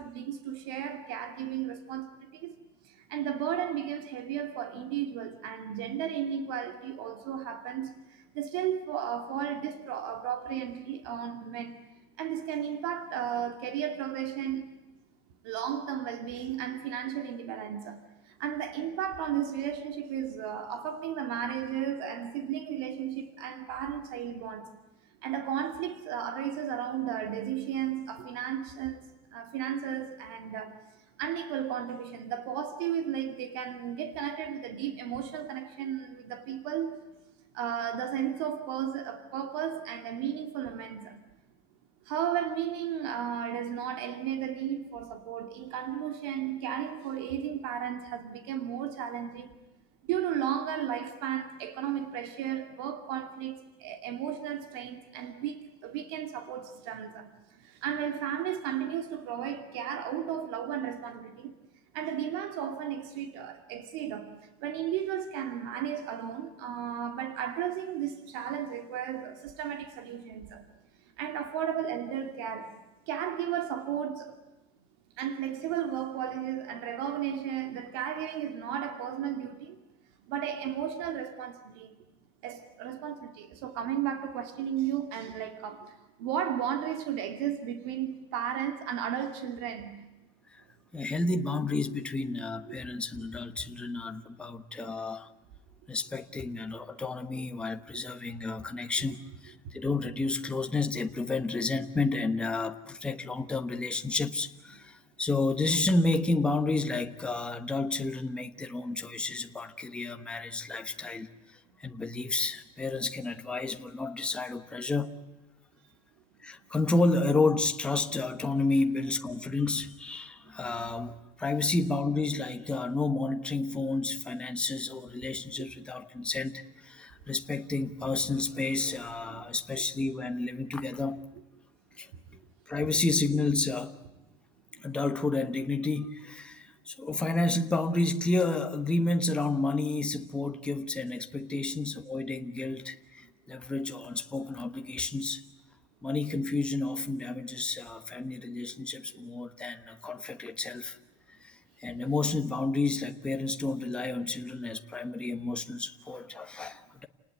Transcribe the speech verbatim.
brings to shared caregiving responsibilities, and the burden becomes heavier for individuals, and gender inequality also happens. They still fa- uh, fall disproportionately on men, and this can impact uh, career progression, long-term well-being, and financial independence. And the impact on this relationship is uh, affecting the marriages and sibling relationship and parent-child bonds. And the conflicts uh, arises around uh, decisions, uh, finances, uh, finances, and uh, unequal contribution. The positive is like they can get connected with a deep emotional connection with the people, uh, the sense of pers- uh, purpose and a meaningful moments. However, meaning uh, does not eliminate the need for support. In conclusion, caring for aging parents has become more challenging due to longer lifespans, economic pressure, work conflicts, e- emotional strains, and weak, weakened support systems. And while families continues to provide care out of love and responsibility, and the demands often exceed, uh, exceed uh, when individuals can manage alone, uh, but addressing this challenge requires systematic solutions and affordable elder care, caregiver supports, and flexible work policies and recognition that caregiving is not a personal duty but an emotional responsibility. As responsibility. So coming back to questioning you and like uh, what boundaries should exist between parents and adult children? Yeah, healthy boundaries between uh, parents and adult children are about uh, respecting and autonomy while preserving uh, connection. They don't reduce closeness, they prevent resentment and uh, protect long term relationships. So, decision making boundaries like uh, adult children make their own choices about career, marriage, lifestyle, and beliefs. Parents can advise but not decide or pressure. Control erodes trust, autonomy builds confidence. Um, privacy boundaries like uh, no monitoring phones, finances, or relationships without consent. Respecting personal space, uh, especially when living together. Privacy signals uh, adulthood and dignity. So, financial boundaries, clear agreements around money, support, gifts, and expectations, avoiding guilt, leverage, or unspoken obligations. Money confusion often damages uh, family relationships more than uh, conflict itself. And emotional boundaries, like parents don't rely on children as primary emotional support.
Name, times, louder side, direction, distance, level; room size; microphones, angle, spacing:
voice 1, 0.0-2.5 3.1-7.9 8.3-11.8 12.2-14.7 15.4-18.0 18.4-24.7 25.2-29.0 29.3-30.7 31.2-37.0 37.5-41.2 42.1-49.5 50.1-57.3 57.6-61.5 61.9-70.6 71.2-72.7 73.1-74.4 75.2-79.8 80.3-81.9 82.4-85.9 86.2-90.0 92.7-92.8 129.3-129.4 141.5-141.7, right 10 dB, 70° right, 2.5 m, -34 dB
voice 2, 90.9-95.3 95.9-111.3 111.8-115.1 116.4-131.2 132.0-132.1 132.7-133.9 134.8-145.4 146.0-151.0 151.4-157.1, left 3 dB, 10° left, 1.2 m, -31 dB
29.5 x 19.5 x 9.4 m
cardioid pair, 170°, 13 cm